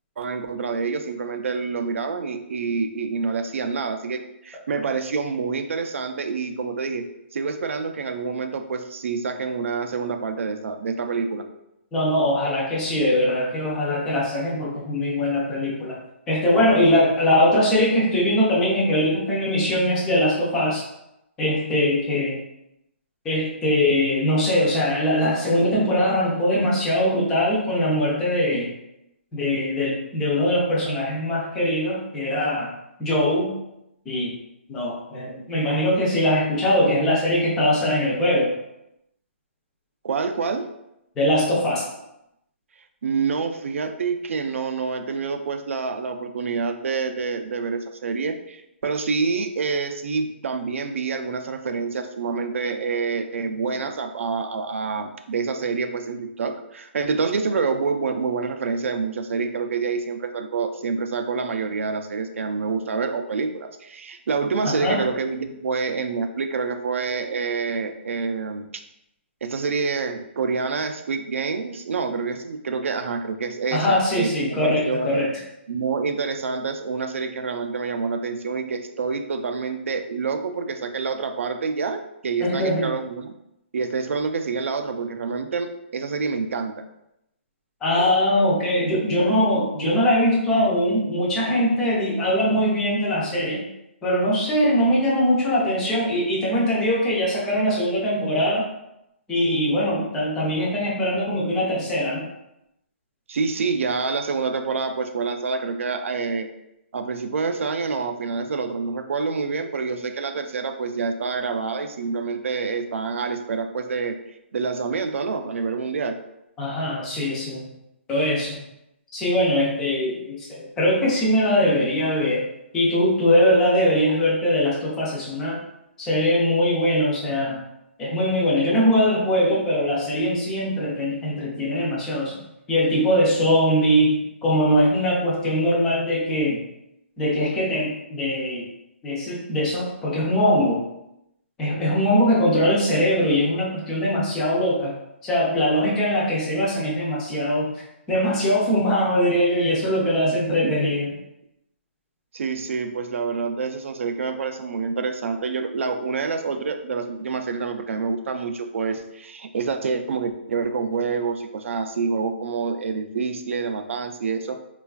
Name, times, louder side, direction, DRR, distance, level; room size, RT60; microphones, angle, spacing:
voice 1, 0.2-7.0 7.3-11.4 40.0-40.7 43.0-68.7 69.4-75.1 75.7-83.3 83.7-86.8 103.3-106.5 106.9-114.2 114.5-116.2 150.2-150.3 150.6-150.9 152.3-164.6, right 4 dB, 75° right, 7 dB, 0.3 m, -27 dB
voice 2, 11.9-16.0 16.3-20.8 21.4-22.4 23.2-28.7 29.3-32.7 33.0-33.5 34.1-34.3 34.7-38.5 41.2-41.8 64.6-65.0 73.7-75.3 82.4-82.9 87.8-93.7 94.0-98.7 99.3-102.2 116.6-117.6 118.1-118.6 119.1-122.4 122.7-125.6 126.0-127.6 128.0-132.4 132.7-136.6 137.2-138.7 139.0-140.8 141.6-145.0 145.2-147.7 148.1-151.1, equal, 5° left, -6 dB, 0.3 m, -21 dB
3.2 x 2.3 x 2.3 m, 0.84 s
hypercardioid pair, 175°, 7 cm